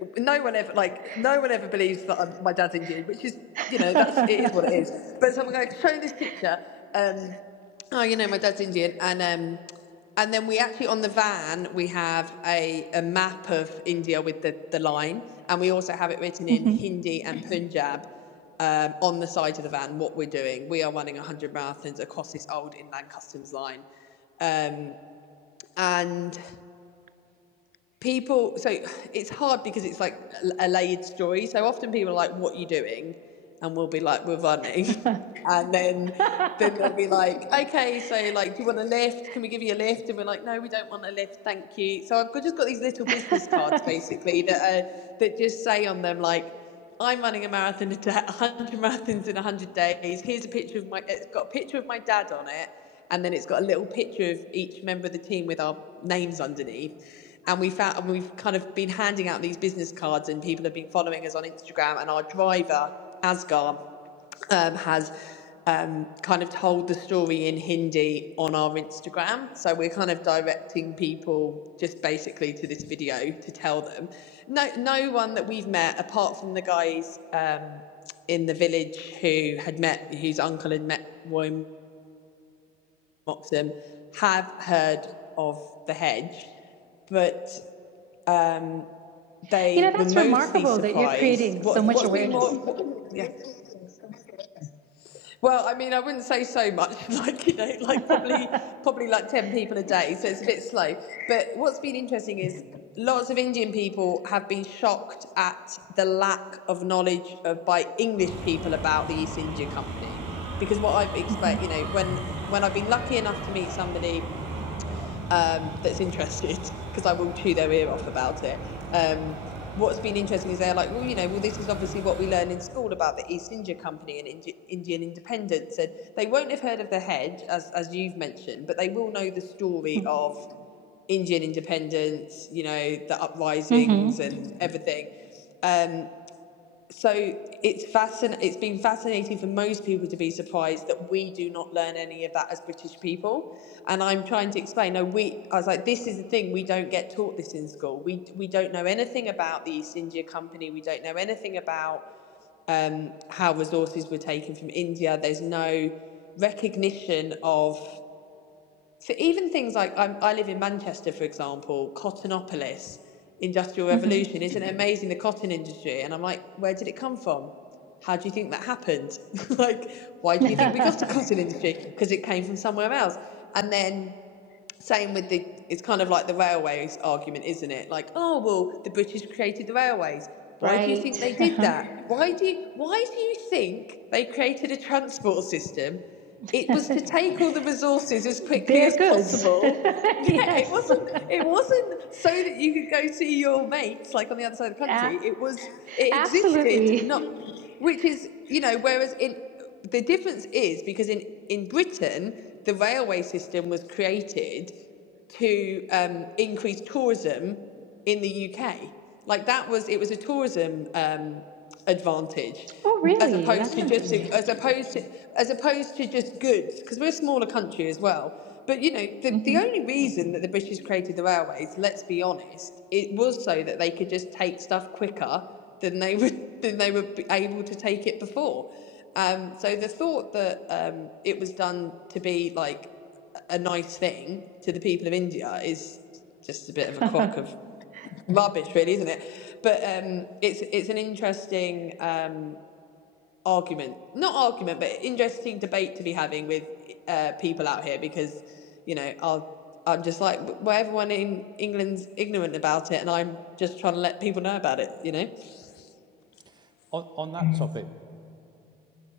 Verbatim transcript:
No one ever, like, no one ever believes that I'm, my dad's Indian, which is, you know, that's, it is what it is. But someone goes, show this picture. Um, oh, you know, my dad's Indian. And um, and then we actually, on the van, we have a, a map of India with the, the line. And we also have it written in mm-hmm. Hindi and Punjab um, on the side of the van, what we're doing. We are running one hundred marathons across this old inland customs line. Um, and... People, so it's hard because it's like a layered story. So often people are like, what are you doing? And we'll be like, we're running. And then, then they'll be like, okay, so like, do you want a lift? Can we give you a lift? And we're like, no, we don't want a lift, thank you. So I've just got these little business cards basically that uh, that just say on them like, I'm running a marathon, a day, one hundred marathons in one hundred days. Here's a picture of my, it's got a picture of my dad on it. And then it's got a little picture of each member of the team with our names underneath. And we found, and we've kind of been handing out these business cards, and people have been following us on Instagram. And our driver, Asghar, um, has um, kind of told the story in Hindi on our Instagram. So we're kind of directing people just basically to this video to tell them. No, no one that we've met, apart from the guys um, in the village who had met, whose uncle had met Roy Moxham, have heard of the hedge. But um, they you know, that's were remarkable that you're creating what, so much awareness. More, what, yeah. Well, I mean, I wouldn't say so much, like, you know, like probably probably like ten people a day, so it's a bit slow. But what's been interesting is lots of Indian people have been shocked at the lack of knowledge of by English people about the East India Company. Because what I've expect, you know, when when I've been lucky enough to meet somebody Um, that's interested, because I will chew their ear off about it. Um, what's been interesting is they're like, well, you know, well, this is obviously what we learn in school about the East India Company and Indi- Indian independence. And they won't have heard of the hedge, as, as you've mentioned, but they will know the story of Indian independence, you know, the uprisings mm-hmm. and everything. Um, so it's fascin- It's been fascinating for most people to be surprised that we do not learn any of that as British people. And I'm trying to explain, no, we, I was like, this is the thing, we don't get taught this in school. We we don't know anything about the East India Company. We don't know anything about um, how resources were taken from India. There's no recognition of, so even things like, I'm, I live in Manchester, for example, Cottonopolis, Industrial Revolution, mm-hmm. isn't it amazing, the cotton industry? And I'm like, where did it come from? How do you think that happened? Like, why do you think we got the cotton industry? Because it came from somewhere else. And then same with the, it's kind of like the railways argument, isn't it? Like, oh, well, the British created the railways. Why right. do you think they did that? Why do you, why do you think they created a transport system? It was to take all the resources as quickly They're as good. possible. Yeah, yes. it wasn't. It wasn't so that you could go see your mates like on the other side of the country. Uh, it was. It absolutely. existed. Not, which is, you know, whereas in the difference is because in in Britain the railway system was created to um, increase tourism in the U K. Like that was it was a tourism. Um, advantage oh really as opposed That's to just as opposed to as opposed to just goods, because we're a smaller country as well. But you know the, mm-hmm. the only reason that the British created the railways, let's be honest, it was so that they could just take stuff quicker than they would than they were able to take it before. Um, so the thought that um, it was done to be like a nice thing to the people of India is just a bit of a crock of rubbish, really, isn't it? But um, it's it's an interesting um, argument, not argument, but interesting debate to be having with uh, people out here, because, you know, I'll, I'm just like, well, everyone in England's ignorant about it, and I'm just trying to let people know about it, you know. On on that topic,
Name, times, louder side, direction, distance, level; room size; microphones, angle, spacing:
voice 1, 0.0-3.4 3.7-6.6 6.9-7.4 7.9-9.6 10.2-15.2 15.5-18.1 18.6-23.8 24.4-25.0 25.8-26.5 28.0-33.1 33.6-35.0 35.4-36.2 36.6-44.9 45.2-46.5 47.0-52.7 53.1-62.9 63.2-63.8 64.5-77.8 78.3-81.7 83.3-83.7 84.1-85.1 85.4-86.5 87.1-87.6 88.3-88.9 89.5-94.7 95.1-98.5 98.9-110.2 110.6-114.3 115.3-119.4 119.8-125.9 126.2-130.4 131.1-135.1 135.6-136.1 136.9-143.5 143.9-152.0 152.7-156.0 156.4-158.0 159.0-163.0 163.4-167.5 168.0-173.2 173.5-174.2 174.8-180.3 180.6-183.8 184.1-186.0 186.5-189.8 190.2-202.4 202.7-204.7 205.3-207.7 208.1-208.9 209.3-211.4 211.9-212.8 213.2-218.3 218.7-225.5 225.8-228.7 229.2-232.8 233.3-236.0 236.4-237.5 238.3-242.6 243.4-246.7 247.1-248.3 248.9-249.5 249.9-255.7 257.4-257.7, left 14 dB, 75° left, 0.6 m, -27 dB
voice 2, 3.6-4.7 6.2-6.3 16.5-16.8 35.0-35.2 36.2-36.9 38.2-38.3 39.3-39.4 43.1-43.9 89.5-92.4 97.9-98.6 111.4-111.6 129.9-130.1 133.7-134.1 163.9-164.2 170.4-171.1 180.6-181.7 186.4-187.0 187.4-187.5 188.7-190.6 194.8-195.2 195.9-197.0 212.8-213.9 219.3-219.6 237.0-237.4 237.9-238.1, right 10 dB, 50° right, 0.6 m, -24 dB
sound 1, 108.2-122.4, right 2 dB, 85° right, 5.9 m, -35 dB
voice 3, 256.5-257.9, right 5 dB, 25° right, 1.0 m, -36 dB
19.5 x 16.5 x 9.3 m
cardioid pair, 110°, 17 cm